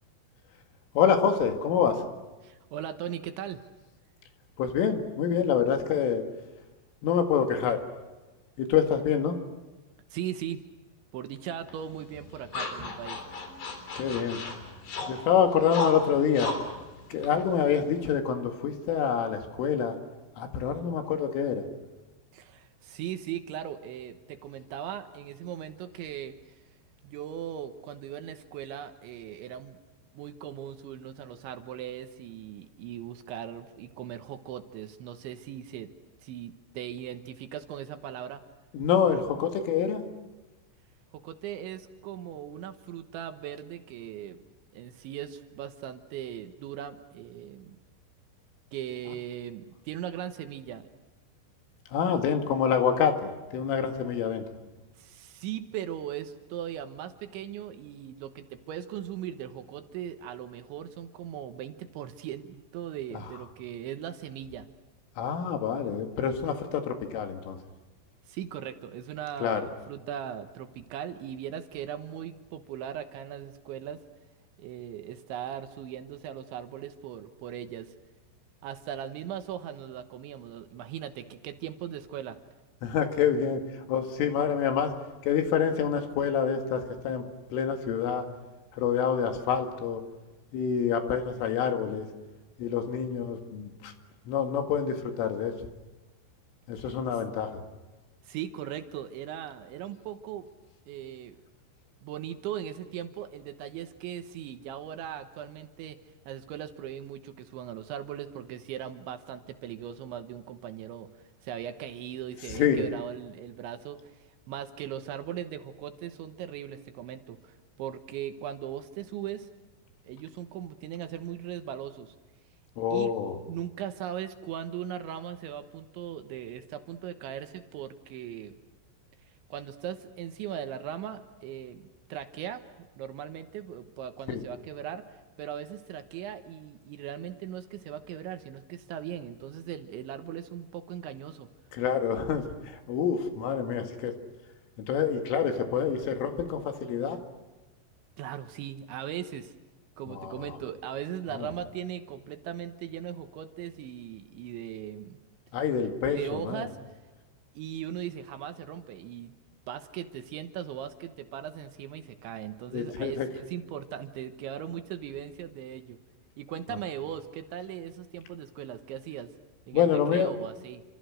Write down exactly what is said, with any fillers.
Hola José, ¿cómo vas? Hola Tony, ¿qué tal? Pues bien, muy bien, la verdad es que no me puedo quejar. ¿Y tú estás bien, no? Sí, sí, por dicha todo muy bien por acá, por mi país. Qué bien. Me estaba acordando el otro día que algo me habías dicho de cuando fuiste a la escuela. Ah, pero ahora no me acuerdo qué era. Sí, sí, claro. Eh, te comentaba en ese momento que yo cuando iba en la escuela eh, era muy común subirnos a los árboles y, y buscar y comer jocotes. No sé si, se, si te identificas con esa palabra. No, ¿el jocote qué era? Jocote es como una fruta verde que en sí es bastante dura, eh, que tiene una gran semilla. Ah, dentro, como el aguacate, tiene una gran semilla dentro. Sí, pero es todavía más pequeño y lo que te puedes consumir del jocote a lo mejor son como veinte por ciento de, de lo que es la semilla. Ah, vale, pero es una fruta tropical entonces. Sí, correcto, es una Claro. fruta tropical y vieras que era muy popular acá en las escuelas eh, estar subiéndose a los árboles por, por ellas. Hasta las mismas hojas nos la comíamos, imagínate, qué, qué tiempos de escuela. Qué bien. Oh, sí, madre mía, más. Qué diferencia una escuela de estas que está en plena ciudad, rodeado de asfalto y apenas hay árboles y los niños no, no pueden disfrutar de eso. Eso es una ventaja. Sí, correcto. Era, era un poco eh, bonito en ese tiempo. El detalle es que sí, ya ahora actualmente las escuelas prohíben mucho que suban a los árboles porque sí era bastante peligroso. Más de un compañero se había caído y se había Sí, quebrado el, el brazo. Más que los árboles de jocote son terribles, te comento. Porque cuando vos te subes, ellos son como, tienden a ser muy resbalosos y oh, nunca sabes cuándo una rama se va a punto de, está a punto de caerse porque cuando estás encima de la rama eh, traquea normalmente cuando se va a sí. quebrar, pero a veces traquea y, y realmente no es que se va a quebrar, sino es que está bien, entonces el, el árbol es un poco engañoso. Claro. Uf, madre mía, así que. Entonces, y claro, y se puede, y se rompen con facilidad. Claro, sí, a veces, como te comento, Wow. a veces la rama tiene completamente lleno de jocotes y, y de, Ay, del de peso, madre hojas mía. y uno dice jamás se rompe y vas que te sientas o vas que te paras encima y se cae. Entonces es, es importante, quedaron muchas vivencias de ello. Y cuéntame de vos, ¿qué tal esos tiempos de escuelas? ¿Qué hacías en el Bueno, lo recreo mío, o así?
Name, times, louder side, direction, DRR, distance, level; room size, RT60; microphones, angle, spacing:
voice 1, 1.0-2.0 4.6-6.3 7.0-7.8 8.6-9.4 14.0-14.4 15.1-16.5 17.1-20.0 20.4-21.7 38.7-40.0 51.9-54.4 63.1-63.2 65.2-67.6 69.4-69.7 82.8-85.0 85.2-87.2 87.5-88.3 88.7-90.0 90.5-92.1 92.6-93.9 94.3-95.6 96.7-97.5 112.5-112.9 122.8-123.4 134.3-134.4 141.7-144.1 144.8-147.2 150.1-150.5 151.4-151.5 155.5-156.6 162.7-163.3 169.7-170.3, left 7 dB, 75° left, 5 dB, 4.5 m, -27 dB
voice 2, 2.4-3.6 10.1-10.6 11.1-13.2 22.3-26.6 27.0-29.8 30.1-35.9 36.2-38.4 41.1-44.4 44.7-47.8 48.7-50.9 55.0-64.7 68.3-74.0 74.6-77.9 78.6-82.4 97.3-97.4 98.2-100.5 100.9-101.4 102.0-106.0 106.3-111.1 111.4-119.5 120.0-122.1 122.9-123.1 123.4-128.6 129.5-135.0 135.4-141.5 148.2-149.5 150.0-155.2 156.1-156.8 157.5-159.3 159.7-166.0 166.4-169.3 169.7-170.8, right 10 dB, 75° right, 8 dB, 3.3 m, -39 dB
sound 1, 11.7-18.2, left 3 dB, 60° left, 5.7 m, -37 dB
28.5 x 26.5 x 6.4 m, 1.2 s
omnidirectional pair, 5.8 m